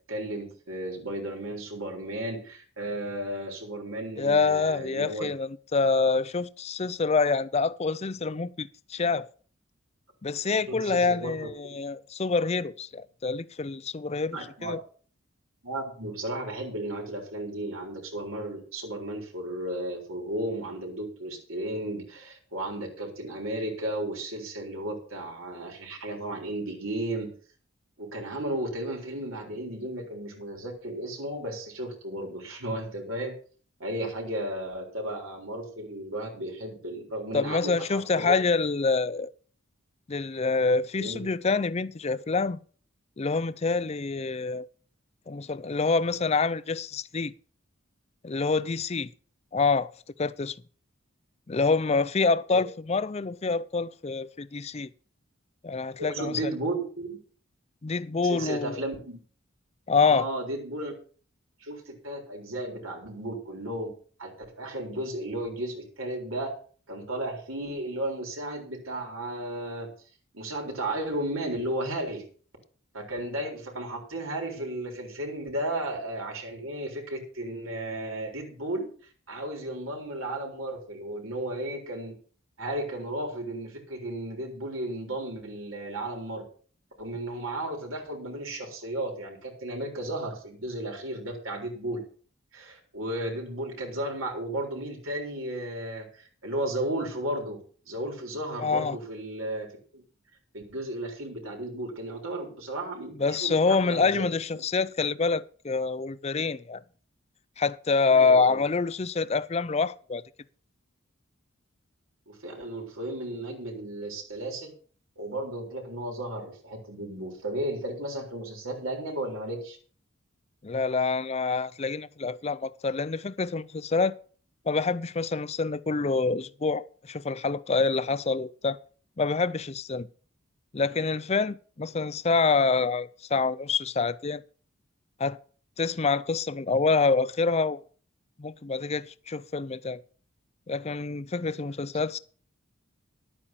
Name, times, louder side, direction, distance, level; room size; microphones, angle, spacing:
voice 1, 0.1-5.3 10.7-11.8 14.3-14.8 15.6-27.3 28.0-33.3 33.8-38.4 41.0-41.2 52.5-52.6 56.0-57.2 58.2-59.2 60.1-60.9 61.6-63.9 64.2-66.5 66.9-69.9 70.3-72.2 72.9-78.9 79.3-82.1 82.6-86.4 87.0-92.0 92.5-97.6 97.9-99.7 99.9-100.0 100.5-104.6 108.1-108.6 112.3-114.7 115.2-119.8, right 1 dB, 80° right, 3.9 m, -34 dB
voice 2, 4.2-9.3 10.2-14.8 37.3-39.3 40.1-42.6 43.2-44.7 45.3-47.3 48.2-49.1 49.5-49.9 50.2-50.6 51.5-54.9 55.6-56.5 57.8-58.8 59.9-60.3 98.6-99.0 103.2-106.8 107.6-110.2 120.6-124.2 124.7-128.8 129.2-130.1 130.7-134.4 135.2-135.4 135.8-137.8 138.4-140.0 140.7-142.2, left 4 dB, 30° left, 0.5 m, -26 dB
11.5 x 8.7 x 5.8 m
head